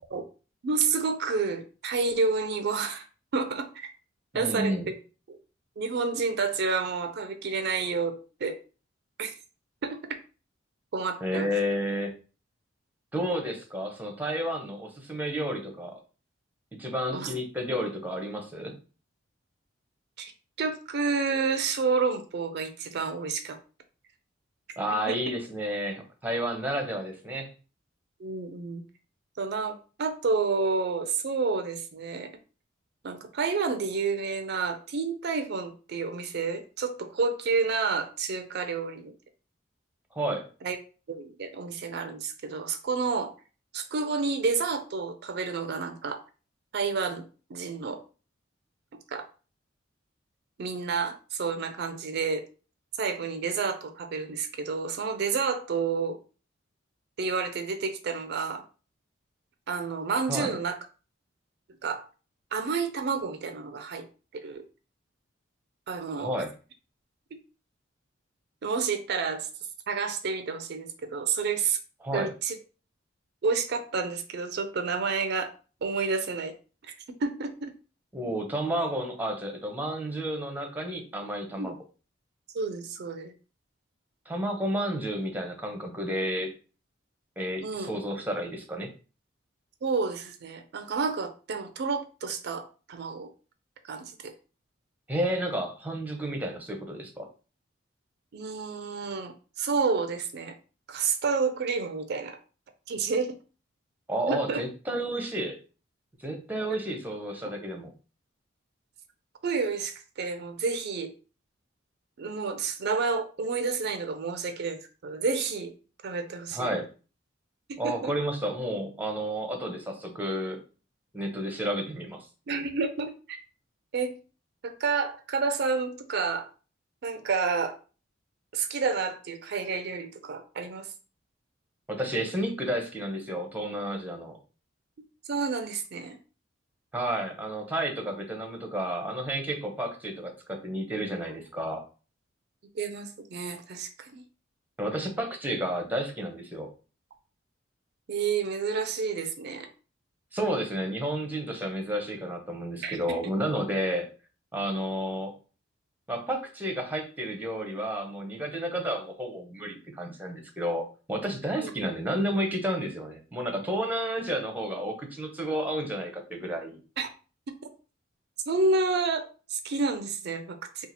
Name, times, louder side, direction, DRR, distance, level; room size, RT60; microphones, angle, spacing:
voice 1, 0.6-3.1 3.3-3.9 4.3-4.9 5.3-5.4 5.8-8.6 9.2-9.3 9.8-10.0 10.9-11.5 17.1-17.3 20.2-20.3 20.6-23.6 24.9-25.3 28.2-28.8 29.4-32.3 33.0-39.1 40.6-40.8 41.1-43.3 43.7-46.2 46.7-47.2 47.5-48.0 49.1-49.2 50.6-52.4 53.0-56.2 57.2-58.6 59.7-60.8 61.8-62.0 62.5-64.1 64.3-64.6 65.9-66.3 67.3-67.4 68.6-69.5 69.9-71.8 72.1-72.6 73.4-75.5 75.8-76.5 76.8-76.9 77.2-77.7 81.6-81.7 82.5-83.3 87.6-87.9 89.8-93.3 93.8-94.3 98.3-100.5 100.9-102.4 102.9-103.4 104.3-104.6 109.4-111.1 112.2-115.7 116.0-116.8 117.7-118.1 122.5-123.4 123.9-124.2 124.6-126.5 127.0-127.8 128.5-130.9 135.3-136.2 141.2-141.3 142.7-144.2 148.1-149.7 152.8-153.0 161.6-161.7 167.0-167.1 168.5-170.9, right 4 dB, 60° right, 8 dB, 0.4 m, -30 dB
voice 2, 4.3-4.9 11.2-12.1 13.1-16.0 16.8-18.7 24.8-27.5 40.1-40.5 60.3-60.5 66.2-66.5 72.0-72.3 78.1-81.8 84.3-86.5 87.4-88.9 95.1-97.3 104.1-105.6 106.2-107.9 116.5-116.9 117.8-120.6 121.1-122.3 131.9-134.4 136.9-141.8 144.8-146.7 150.3-154.1 154.5-155.3 156.1-166.8, equal, 10° right, 3 dB, 0.6 m, -31 dB
2.8 x 2.4 x 4.0 m, 0.35 s
head